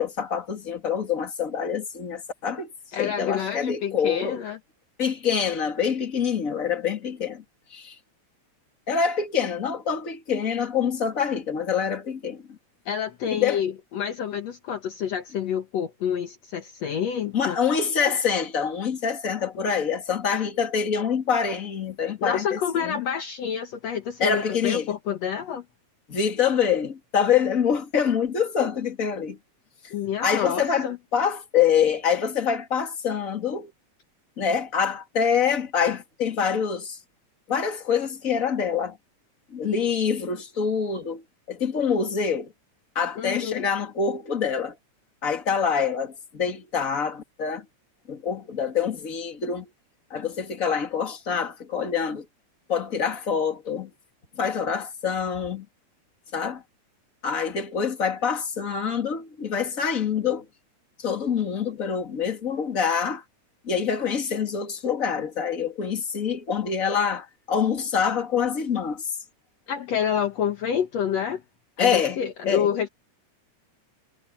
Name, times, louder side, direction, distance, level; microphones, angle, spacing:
voice 1, 0.0-2.7 3.0-4.4 5.0-7.4 7.7-8.0 8.9-12.6 13.3-13.6 17.3-23.0 24.2-25.0 26.1-29.4 30.2-33.7 34.4-37.0 37.5-39.0 39.5-41.2 41.5-42.5 42.9-44.7 45.2-47.6 48.1-49.7 50.1-52.3 52.7-53.9 54.3-55.7 56.3-56.6 57.2-60.4 61.0-63.2 63.6-69.1 71.8-72.2 72.5-72.7, left 7 dB, 25° left, 2.8 m, -25 dB
voice 2, 2.9-4.6 12.9-17.6 19.4-19.5 22.2-25.6 29.9-31.0 43.2-43.7 69.7-71.4 71.8-72.9, left 8 dB, 65° left, 2.3 m, -28 dB
omnidirectional pair, 3.5 m